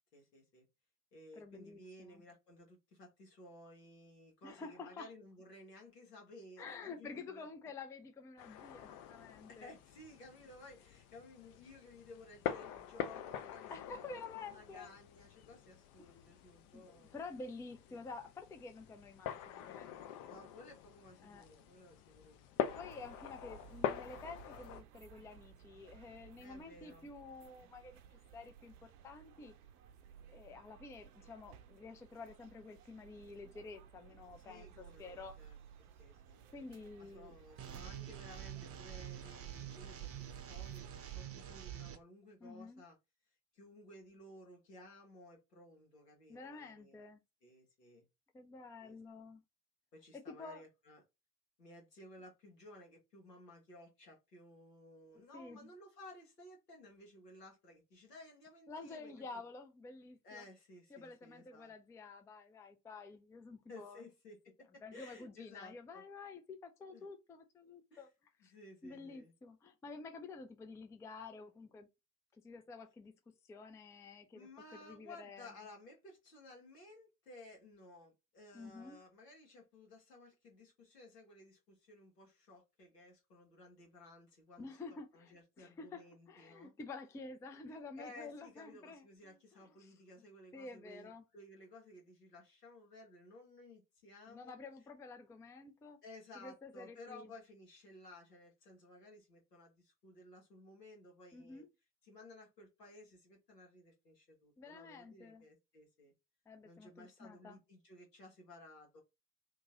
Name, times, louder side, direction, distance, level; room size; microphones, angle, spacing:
voice 1, 0.1-0.6 1.1-7.5 9.5-17.1 17.9-18.0 20.3-22.8 26.4-27.1 34.4-35.6 36.0-36.5 37.0-43.0 43.5-47.1 47.4-48.0 48.8-49.2 49.9-51.0 51.6-59.4 60.2-61.7 63.7-66.0 66.9-67.1 67.9-68.1 68.5-69.3 74.3-84.8 85.1-86.7 88.0-94.6 96.0-101.6 102.0-106.1 106.6-109.0, left 1 dB, 85° left, 1.5 m, -57 dB
voice 2, 1.4-2.3 4.4-5.1 6.6-9.7 13.7-14.9 16.0-16.3 16.7-19.9 21.2-21.5 22.7-29.5 30.3-35.4 36.5-37.4 42.4-42.8 46.3-47.2 48.3-49.4 50.1-50.6 55.1-55.7 58.7-60.4 60.9-64.0 64.8-68.1 68.4-68.5 68.8-71.9 72.3-73.1 73.4-75.6 78.5-79.0 84.6-86.0 86.3-89.9 90.5-91.2 94.3-96.0 96.3-97.3 101.3-101.7 104.6-105.4 106.5-107.6, left 4 dB, 5° left, 0.3 m, -50 dB
sound 1, 8.4-24.8, left 9 dB, 45° left, 0.6 m, -45 dB
sound 2, 22.7-41.2, right 8 dB, 65° right, 0.7 m, -58 dB
sound 3, 37.6-42.0, right 10 dB, 30° right, 0.7 m, -47 dB
3.0 x 2.6 x 3.7 m
figure-of-eight pair, 60°, 47 cm